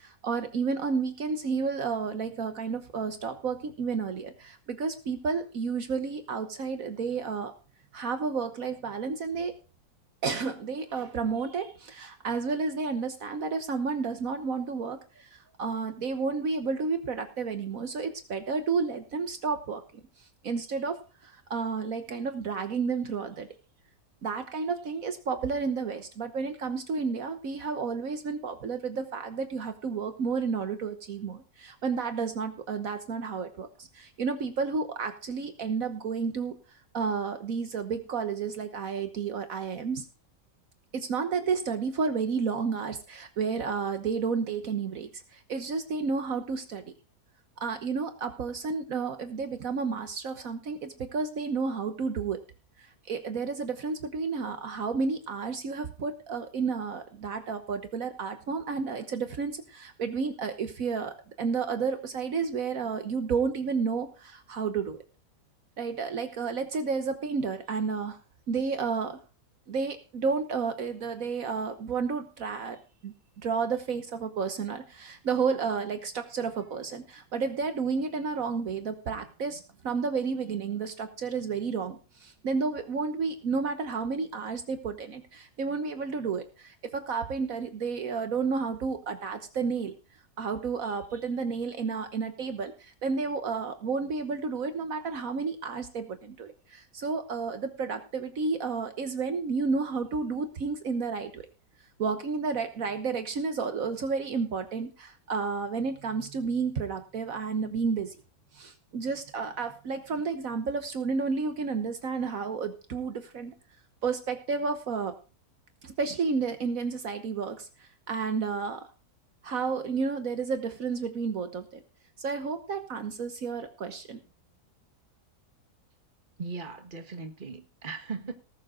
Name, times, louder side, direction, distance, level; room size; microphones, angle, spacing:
voice 1, 0.0-7.5 7.9-9.5 10.2-19.8 20.4-23.5 24.2-36.5 36.9-40.0 40.9-46.8 47.6-52.4 52.8-65.0 65.8-68.2 68.5-69.2 69.7-72.8 73.0-90.0 90.4-101.4 102.0-108.2 108.5-113.5 114.0-115.1 115.8-118.9 119.4-121.8 122.2-124.2, right 5 dB, 65° right, 1.5 m, -31 dB
voice 2, 126.4-128.3, right 4 dB, 35° right, 1.6 m, -38 dB
18.5 x 7.4 x 3.8 m
omnidirectional pair, 1.6 m